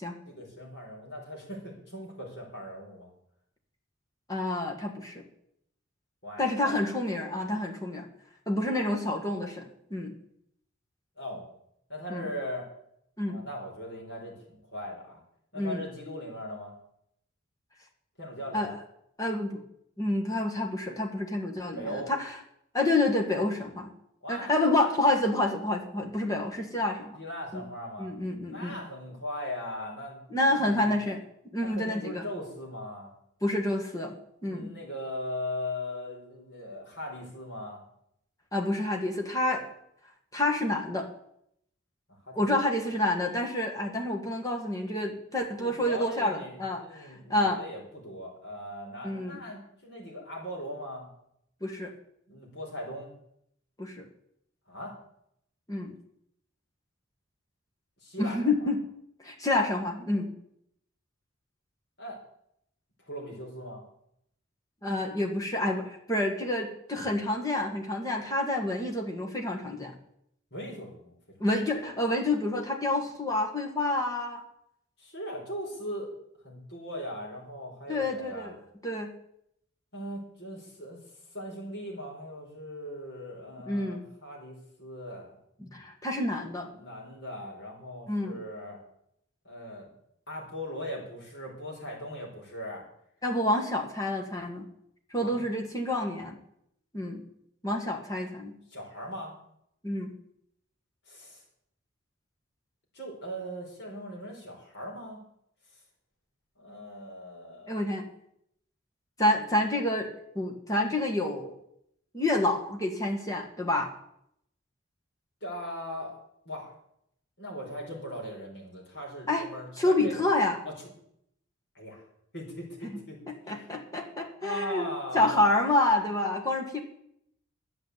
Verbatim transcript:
行，这个神话人物，那他是中国神话人物吗？啊，他不是，但是他很出名啊，他很出名，呃，不是那种小众的神，嗯。哦，那他是，嗯，那我觉得应该是挺快的啊。那他是基督里面的吗？天主教里面？呃呃不，嗯，他他不是，他不是天主教里面的，他，哎，对对对，北欧神话。哎哎不不不好意思不好意思不好意思不好意思，不是北欧，是希腊神话。希腊神话吗？嗯嗯嗯，那很快呀，那那很快，那是嗯，就那几个。宙斯吗？不是宙斯，嗯。那个呃哈迪斯吗？啊，不是哈迪斯，他他是男的。我知道哈迪斯是男的，但是哎，但是我不能告诉您，这个再多说就露馅了啊啊。也不多，呃，男的那就那几个阿波罗吗？不是。波塞冬。不是。啊？嗯。希腊神话。希腊神话，嗯。哎，普罗米修斯吗？呃，也不是，哎，不，不是这个，就很常见，很常见，他在文艺作品中非常常见。文艺作品。文就呃文就比如说他雕塑啊、绘画啊。是啊，宙斯很多呀，然后还有对对对对。嗯，这三三兄弟嘛，还有是嗯哈迪斯。他是男的。男的，然后是呃阿波罗也不是，波塞冬也不是。要不往小猜了猜呢？说都是这青壮年，嗯，往小猜一猜。小孩吗？嗯。就呃，希腊神话里面小孩吗？呃。哎我天，咱咱这个不，咱这个有月老给牵线，对吧？啊，哇，那我这还真不知道这个人名字，他是哎，丘比特呀。哦，丘，哎呀，对对对对。啊。小孩嘛，对吧？光是屁。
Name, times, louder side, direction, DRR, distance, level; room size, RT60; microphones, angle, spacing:
voice 1, 0.3-3.1 6.2-6.8 11.2-11.4 11.9-12.7 13.3-15.2 15.5-16.8 18.2-18.8 21.7-22.1 24.2-24.9 27.1-28.2 28.5-30.2 30.5-31.1 31.6-33.1 34.4-37.8 42.1-42.4 42.9-43.0 45.6-51.1 52.3-53.1 54.7-55.0 58.0-58.7 62.0-62.2 63.0-63.8 70.5-71.4 75.0-76.1 76.4-78.5 79.9-81.0 81.3-85.3 86.7-88.8 89.4-89.9 90.3-92.8 95.2-95.5 98.7-99.4 101.1-101.4 102.9-105.2 106.6-107.9 115.4-116.2 116.4-116.7 117.4-120.3 120.6-120.7 121.7-122.0 122.3-123.2 123.5-123.7 124.4-125.4, equal, 55° left, -2 dB, 4.8 m, -39 dB
voice 2, 4.3-5.2 6.4-8.1 8.5-9.6 9.9-10.2 12.1-12.3 13.2-13.4 15.6-15.8 18.5-18.8 19.2-19.6 20.0-22.3 22.7-23.9 24.3-27.2 27.5-27.6 28.0-28.8 30.3-31.2 31.5-32.2 33.4-34.1 34.4-34.7 38.5-39.6 40.3-41.1 42.4-47.6 49.0-49.4 51.6-51.9 53.8-54.1 55.7-55.9 58.2-58.8 59.2-60.3 64.8-69.9 71.4-74.4 77.9-79.1 83.7-84.0 85.6-86.7 88.1-88.4 93.2-94.7 95.1-96.4 96.9-97.2 97.6-98.5 99.8-100.1 107.7-108.1 109.2-110.1 110.4-111.5 112.1-113.9 119.3-119.4 119.8-120.6 123.5-126.8, left 1 dB, 15° left, 1 dB, 1.9 m, -28 dB
11.5 x 7.7 x 8.3 m, 0.75 s
head